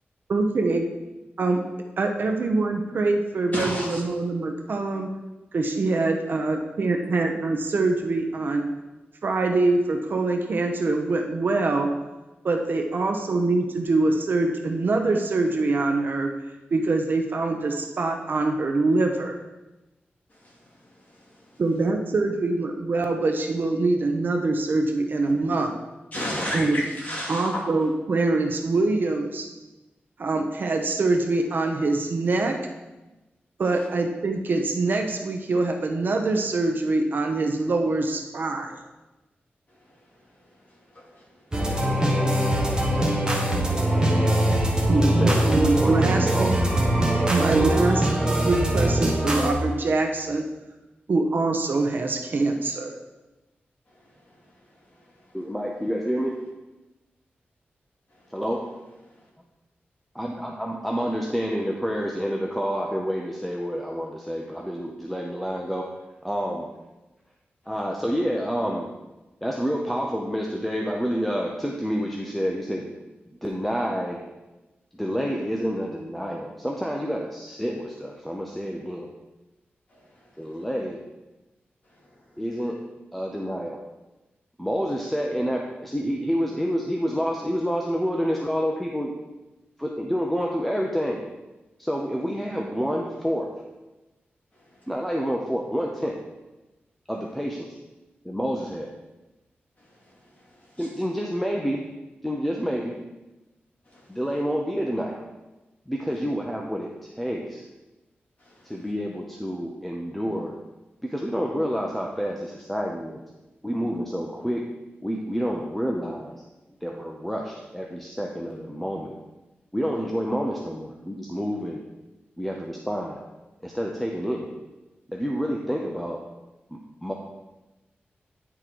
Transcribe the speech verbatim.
Okay. Um, uh, everyone pray for Reverend Ramona McCullum because she had uh, can- had uh, surgery on Friday for colon cancer and went well, but they also need to do a surg- another surgery on her because they found a spot on her liver. So that surgery went well, but she will need another surgery in a month. And also Clarence Williams um, had surgery on his neck, but I think it's next week he'll have another surgery on his lower spine. Last, my last request is for Robert Jackson, who also has cancer. Mike, can you guys hear me? Hello? I'm, I'm, I'm understanding the prayer is the end of the call. I've been waiting to say what I wanted to say, but I've been just letting the line go. Um, uh, so yeah, um, that's real powerful, Mister Dave. I really uh, took to me what you said. You said deny, delay isn't a denial. Sometimes you gotta sit with stuff. So I'm gonna say it again. Delay isn't a denial. Moses sat in that. See, he, he was he was he was lost. He was lost in the wilderness with all those people, for doing going through everything. So if we have one fourth, not like one fourth, one tenth of the patience that Moses had, then, then just maybe, then just maybe, delay won't be a denial, because you will have what it takes to be able to endure. Because we don't realize how fast this society moves. We moving so quick, we, we don't realize that we're rushed every second of the moment. We don't enjoy moments no more. We just move and we have to respond instead of taking in. If you really think about mo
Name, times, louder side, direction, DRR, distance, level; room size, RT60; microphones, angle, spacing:
voice 1, 0.3-0.9 1.4-1.6 2.0-5.1 5.5-8.7 9.2-11.9 12.4-16.3 16.7-19.4 21.6-25.7 26.5-26.8 27.3-29.5 30.2-32.6 33.6-38.8 44.9-46.5 47.3-50.5 51.1-52.9, right 3 dB, 55° right, 4 dB, 0.7 m, -24 dB
voice 2, 3.5-4.0 20.3-21.6 26.1-27.6 40.7-41.3 54.2-54.4 55.3-55.4 58.1-58.2 79.9-80.3 94.7-94.8 99.8-100.1 100.4-100.9 103.9-104.1 108.4-108.7, left 1 dB, 35° left, -5 dB, 2.3 m, -35 dB
sound 1, 41.5-49.5, right 1 dB, 20° right, 1.1 m, -22 dB
voice 3, 45.8-46.6 55.3-56.4 58.3-58.7 60.2-65.8 66.2-66.7 67.7-68.9 69.4-72.9 73.4-74.2 74.9-79.1 80.4-81.0 82.4-82.9 83.1-83.8 84.6-89.1 89.8-91.2 91.8-93.5 94.9-96.2 97.1-97.7 98.2-98.9 100.8-101.8 102.2-103.0 104.1-105.2 105.9-107.6 108.6-110.5 111.0-113.2 113.6-114.7 115.0-116.3 116.8-119.1 119.7-121.8 122.4-123.2 123.6-124.5 125.1-126.2 126.7-127.1, equal, 5° left, -1 dB, 0.6 m, -28 dB
9.9 x 3.8 x 4.6 m, 1.1 s
wide cardioid pair, 140°, 4 cm